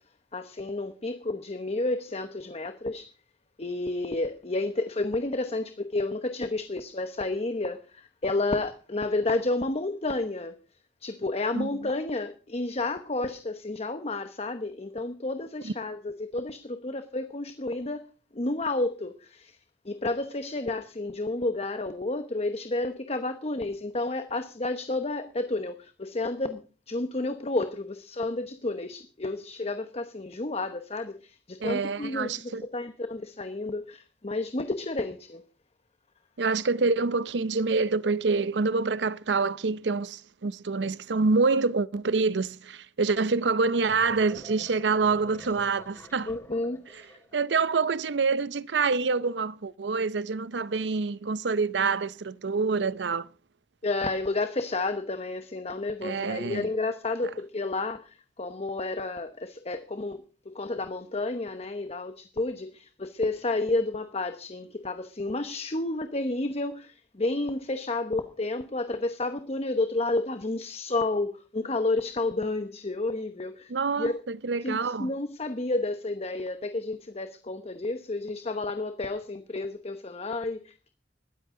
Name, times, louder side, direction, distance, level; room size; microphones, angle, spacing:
voice 1, 0.3-3.1 3.6-10.5 11.0-19.6 19.8-26.6 26.9-35.4 46.3-47.1 53.8-60.2 60.4-73.7 74.0-74.2 74.6-80.9, left 2 dB, 35° left, 1.0 m, -31 dB
voice 2, 31.6-32.7 36.4-46.3 47.3-53.3 56.0-56.7 73.7-75.1, right 4 dB, 80° right, 0.6 m, -26 dB
sound 1, 43.5-47.4, left 1 dB, 15° left, 1.8 m, -49 dB
21.0 x 13.5 x 3.8 m
head